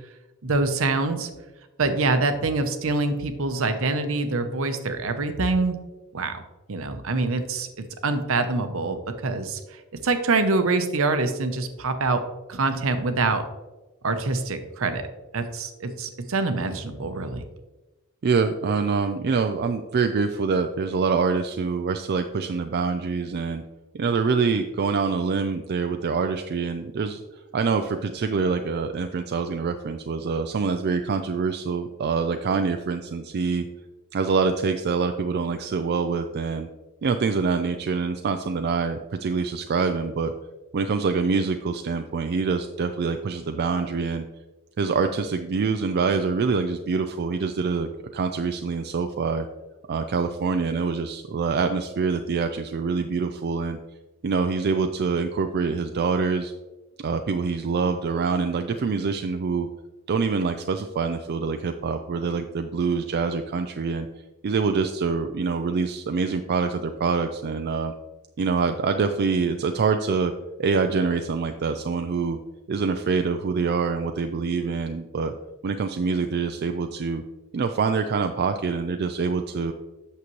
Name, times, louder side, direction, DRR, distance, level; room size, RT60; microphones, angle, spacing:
voice 1, 0.4-1.3 1.8-5.8 6.1-6.4 6.7-7.7 8.0-9.6 10.0-12.2 12.5-13.4 14.0-15.0 15.3-17.4, right 3 dB, 70° right, 8 dB, 0.8 m, -25 dB
voice 2, 18.2-23.6 23.9-27.2 27.5-33.6 34.1-36.7 37.0-40.3 40.7-44.2 44.8-49.5 49.9-53.8 54.2-56.5 57.0-59.7 60.1-64.1 64.4-67.9 68.4-70.3 70.6-72.4 72.7-75.3 75.6-77.2 77.5-79.7, right 5 dB, 50° right, 6 dB, 0.4 m, -25 dB
8.4 x 6.6 x 3.1 m, 1.1 s
head